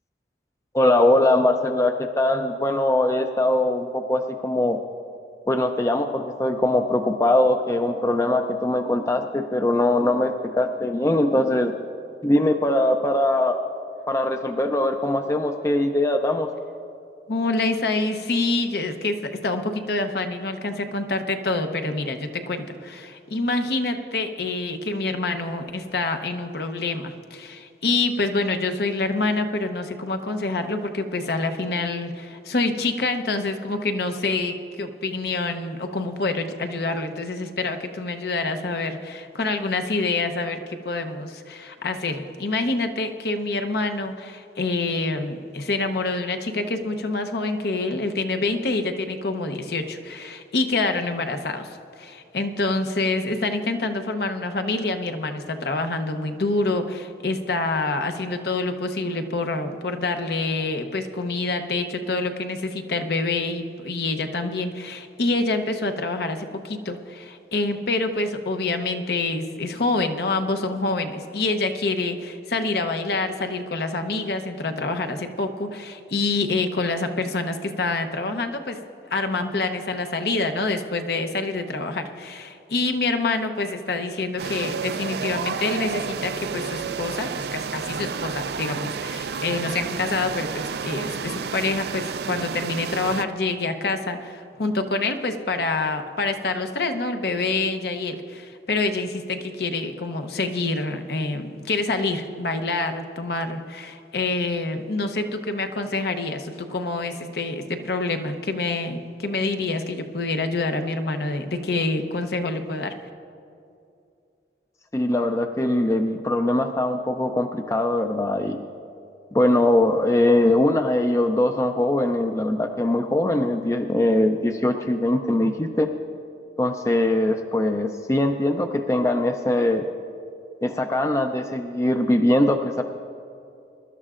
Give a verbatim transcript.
Hola, hola Marcela, ¿qué tal? Bueno, he estado un poco así como, bueno, te llamo porque estoy como preocupado que un problema que tú me contaste, pero no, no me explicaste bien, entonces dime para, para, para resolverlo, a ver cómo hacemos, qué ideas damos. Hola Isaí, sí, yo- es que est- estaba un poquito de afán y no alcancé a contarte todo, pero mira, yo te cuento. Imagínate eh, que mi hermano está en un problema y pues bueno, yo soy la hermana, pero no sé cómo aconsejarlo porque pues a la final soy chica, entonces como que no sé qué opinión o cómo poder ay- ayudarlo. Entonces esperaba que tú me ayudaras a ver con algunas ideas, a ver qué podemos hacer. Imagínate que mi hermano eh, se enamoró de una chica que es mucho más joven que él, él tiene veinte y ella tiene como dieciocho y quedaron embarazados. Entonces, están intentando formar una familia. Mi hermano está trabajando muy duro, está haciendo todo lo posible por, por darle pues comida, techo, todo lo que necesita el bebé y, y ella también. Y ella empezó a trabajar hace poquito. Eh, pero pues obviamente es, es joven, ¿no? Ambos son jóvenes y ella quiere salir a bailar, salir con las amigas, entró a trabajar hace poco y eh, con las personas que estaban trabajando, pues arman planes a la salida, ¿no? Después de salir de trabajar. Y mi hermano pues está diciendo que definitivamente él necesita que pues su esposa, pues cas- casi su esposa, digamos, eh, no se han casado, pero pues que es, es su pareja, pues cuando termine de trabajar llegue a casa junto con él, pues para, para estar los tres, ¿no? El bebé, ella y él. Pero ella insiste que quiere como seguir, eh, quiere salir, bailar, tomar. Eh, no sé tú qué me aconsejarías o tú cómo ves este, este problema, qué me, qué me dirías que yo pudiera ayudar a mi hermano, de, de qué consejo le puedo dar. Sí, la verdad que el, el problema está un poco complicado, ¿verdad? Y bueno, eh, una, ellos dos son jóvenes, la verdad que muy jóvenes, die- eh, dieciocho y veinte me dijiste. Entonces, pues sí entiendo que tengan ese, esa ganas de seguir viviendo a pesar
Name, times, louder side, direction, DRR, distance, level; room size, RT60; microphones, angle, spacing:
voice 1, 0.7-4.8 5.5-11.7 12.2-13.6 14.1-16.5 114.9-118.6 119.3-125.9 126.6-129.8 130.6-132.8, left 1 dB, 15° left, 5 dB, 0.4 m, -21 dB
voice 2, 17.3-78.8 79.1-112.9, left 3 dB, 65° left, 7 dB, 0.8 m, -26 dB
sound 1, 84.4-93.2, right 6 dB, 65° right, 0.4 m, -31 dB
23.0 x 12.0 x 2.5 m, 2.5 s
head